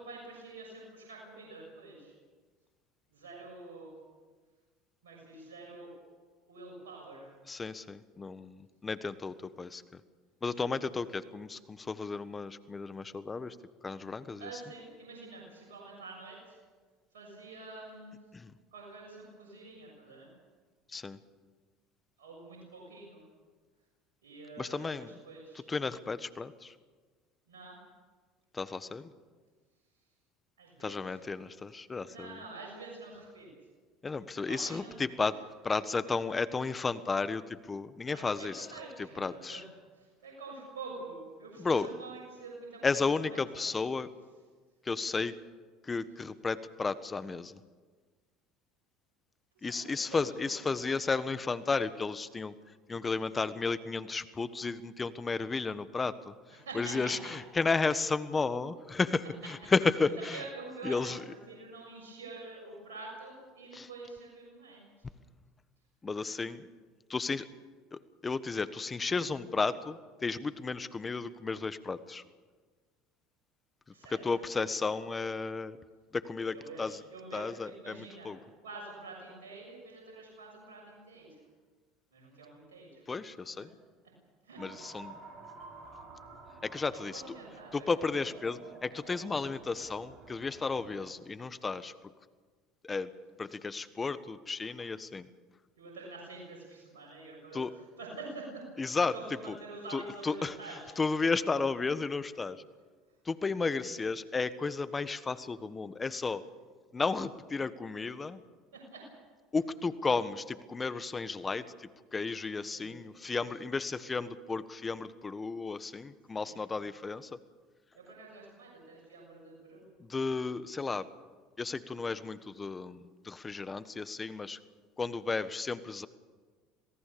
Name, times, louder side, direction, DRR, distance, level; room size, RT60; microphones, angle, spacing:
voice 1, 0.0-2.1 3.1-3.9 5.0-5.9 6.5-7.3 10.6-10.8 14.4-16.6 17.1-18.2 18.7-20.3 22.2-23.2 24.2-25.7 27.5-27.8 30.6-31.0 32.1-33.5 34.5-35.3 38.0-39.7 40.0-43.7 49.5-50.9 56.6-57.7 60.2-64.9 73.9-74.7 76.5-78.3 78.6-81.3 82.1-83.0 84.4-84.6 87.1-87.9 95.8-100.9 108.7-109.0 112.7-113.0 116.4-116.7 117.9-119.9, right 3 dB, 85° right, -2 dB, 6.9 m, -47 dB
voice 2, 7.5-9.8 10.4-13.5 13.8-14.5 18.3-18.5 20.9-21.2 24.6-25.1 25.7-26.7 28.5-29.1 30.8-32.4 34.0-35.3 35.6-38.7 39.0-39.6 41.6-41.9 42.8-44.1 44.8-45.3 45.8-47.6 49.6-52.5 52.9-56.3 56.7-60.4 60.8-61.2 63.7-63.9 66.0-66.6 67.1-67.5 67.9-72.2 74.1-75.8 76.1-77.0 77.3-78.4 83.1-83.7 84.6-85.2 86.6-87.2 87.7-91.9 92.8-93.1 93.4-95.3 97.5-97.7 98.8-99.1 99.5-99.6 99.9-100.5 101.0-102.6 103.2-106.4 106.9-108.4 109.5-117.3 120.0-121.1 121.6-124.6 125.0-126.1, left 4 dB, 25° left, 13 dB, 1.4 m, -33 dB
sound 1, 84.6-91.1, right 4 dB, 50° right, 6.7 m, -51 dB
27.0 x 18.0 x 7.0 m, 1.4 s
hypercardioid pair, 80°, 0 cm